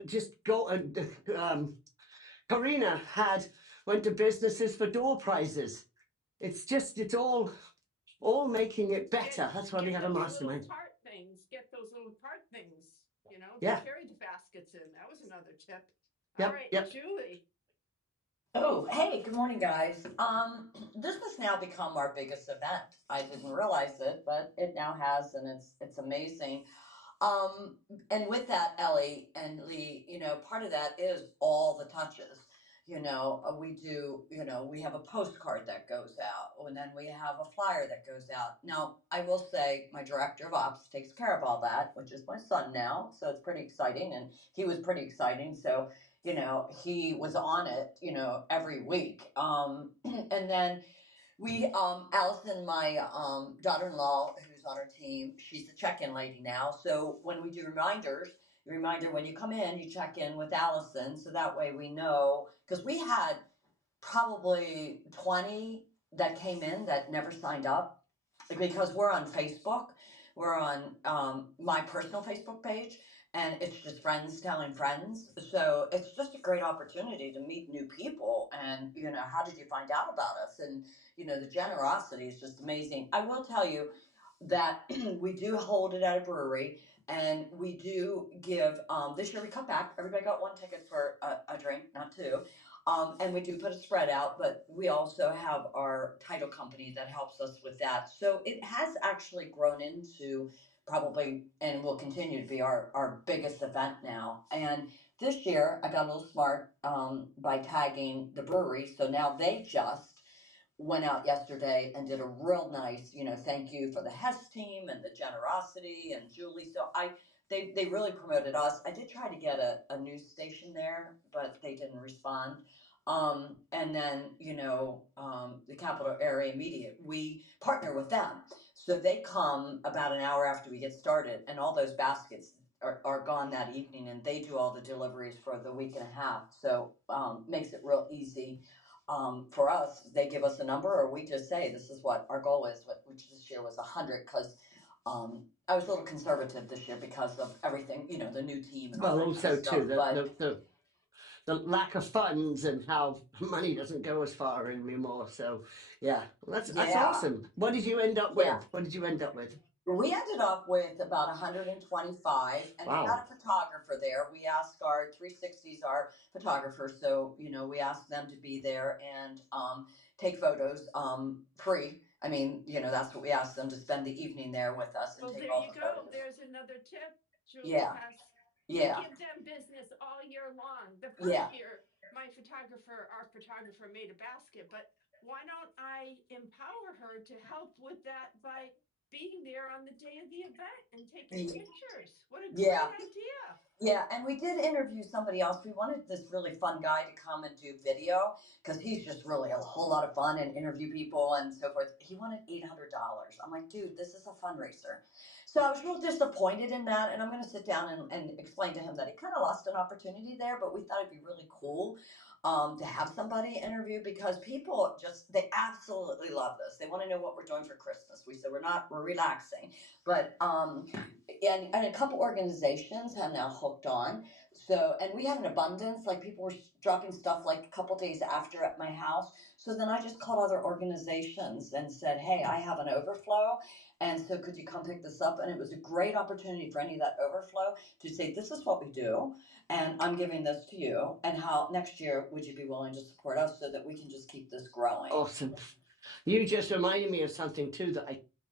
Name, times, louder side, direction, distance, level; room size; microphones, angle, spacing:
voice 1, 0.0-1.7 2.1-5.8 6.4-7.7 8.2-10.6 13.6-13.8 16.4-16.8 149.0-150.5 151.2-159.5 162.9-163.1 245.1-245.7 246.0-248.2, equal, 15° right, 0.6 m, -32 dB
voice 2, 9.8-13.0 13.3-15.8 16.3-17.4 175.2-177.1 177.5-178.1 178.7-181.8 182.1-184.8 185.2-188.7 189.1-193.6, left 2 dB, 45° left, 0.6 m, -47 dB
voice 3, 18.5-32.4 32.9-58.3 58.7-63.4 64.0-65.8 66.1-67.9 68.4-117.2 117.5-132.5 132.8-149.2 149.7-150.2 156.7-157.2 158.4-158.6 159.9-175.9 177.6-178.0 178.7-179.0 181.2-181.5 191.3-191.8 192.5-192.9 193.8-245.1, left 1 dB, 15° left, 1.3 m, -35 dB
3.4 x 2.4 x 3.3 m
head